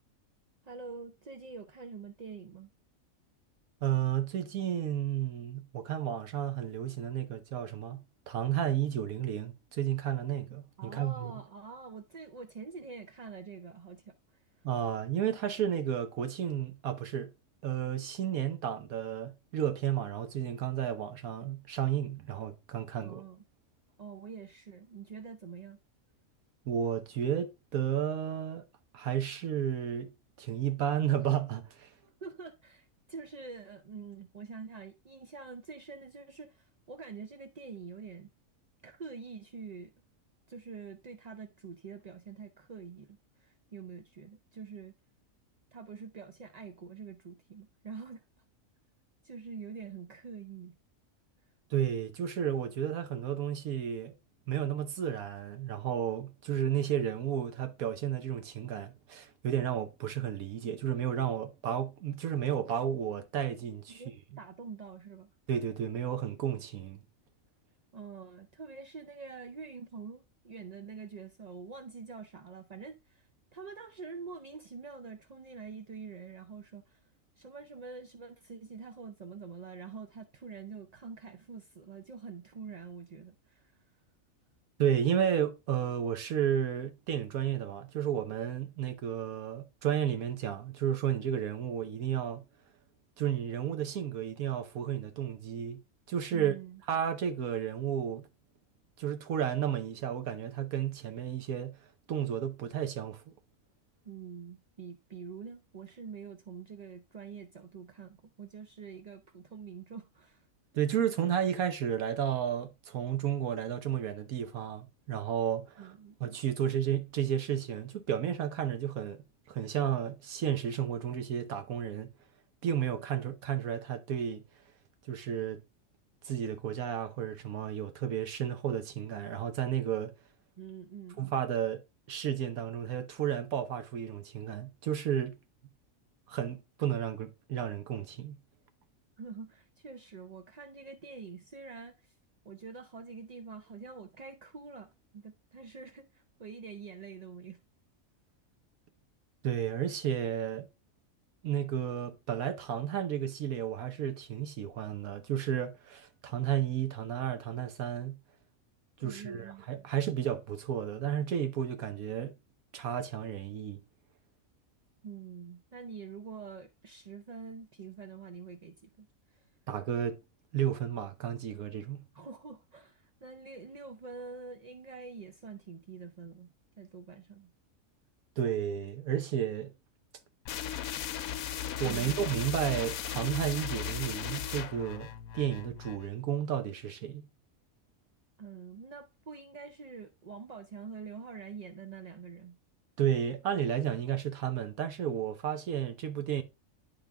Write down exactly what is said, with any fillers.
Hello，最近有看什么电影吗？呃，最近我看网上很流行的那个叫什么《唐探一九零零》，最近看了那个，哦你看过吗？哦，我最我前几天也看了这个，好巧。啊、因为它是那个国庆啊，不是，呃，新年档的热片嘛，然后最近刚在网上上映，然后刚看过。哦哦，我也是，你觉得怎么样？我觉得还是挺一般的吧。就是嗯，我想想，印象最深的就是我感觉这个电影有点刻意去，就是对它的主题的表现太刻意了。你有没有觉得？就是他不是表现爱国这个主题嘛，然后就是有点很刻意。对，就是我觉得他很多东西没有那么自然，然后就是那些人物他表现的这种情感，有点让我不是很理解，就是没有让我把我就是没有把我带进没去。打动到是吧？对对对，没有很共情。嗯，特别是那个岳云鹏演的那个角色，我忘记叫啥了。反正他们当时莫名其妙的冲进来一堆人，然后说什么什么什么慈禧太后怎么怎么了，然后他突然就慷慨赴死了，就很突然，我觉得。对，因为呃，我是电影专业的嘛，就是我们那个专业里面讲，就是说你这个人物一定要，就是你人物的性格一定要符合你的动机。就是嗯他这个人物，就是突然那么一下，我感觉他跟前面一些动作都不太相符。嗯，比比如呢，我是没有从这个专业角度看过，我就是一个普通民众。对，就是从他一开始来到从中国来到这么远的地方，然后嗯呃去做这些这些事情，就表面上看着就很很像现实生活中这些打工人，并没有看出看出来他对就是自己的国家呀或者什么有特别深厚的情感，然后在那个嗯突嗯。发的事件当中，他就突然爆发出一种情感，就是很不能让人让人共情。确实，我看这个电影，虽然我觉得好几个地方好像我该哭了，但但是我一点眼泪都没有。对，而且那个本来《唐探》这个系列我还是挺喜欢的，就是《唐探一》《唐探二》《唐探三》，就是嗯，还还是比较不错的。但是这一部就感觉差强人意。嗯，那你如果十分评分的话，你会给几分？打个六分吧，刚及格这种。那六六分应该也算挺低的分了，在豆瓣上。对，而且我没弄明白《唐探一九零零》这个电影的主人公到底是谁。嗯，那不应该是王宝强和刘昊然演的那两个人？对，按理来讲应该是他们，但是我发现这部电影。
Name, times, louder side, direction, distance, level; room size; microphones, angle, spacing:
voice 1, 0.6-2.7 10.8-14.4 23.0-23.4 24.0-25.8 32.2-38.3 38.8-39.9 40.5-44.9 45.7-48.2 49.2-50.7 63.9-65.3 67.9-77.1 77.4-83.7 96.3-96.8 104.0-110.4 115.8-116.2 130.6-131.2 139.2-142.1 142.4-147.6 159.0-159.6 165.0-169.5 172.1-176.5 176.8-177.5 188.4-192.6, right 5 dB, 65° right, 0.4 m, -46 dB
voice 2, 3.8-11.3 14.6-17.3 17.6-23.2 26.7-28.6 28.9-30.1 30.4-31.9 51.7-54.1 54.5-64.0 65.5-67.0 84.8-92.4 93.2-95.8 96.1-96.5 96.9-98.2 99.0-101.8 102.1-103.2 110.7-115.9 116.2-119.2 119.5-122.1 122.6-124.4 125.1-125.6 126.2-130.1 131.2-131.8 132.1-135.4 136.3-138.4 149.4-150.7 151.4-158.2 159.0-162.3 162.7-163.8 169.7-170.2 170.5-172.0 178.4-179.7 181.8-187.2 193.0-196.4, right 10 dB, 90° right, 1.3 m, -32 dB
sound 1, 180.5-186.1, left 10 dB, 80° left, 1.0 m, -37 dB
10.0 x 3.8 x 3.4 m
omnidirectional pair, 1.4 m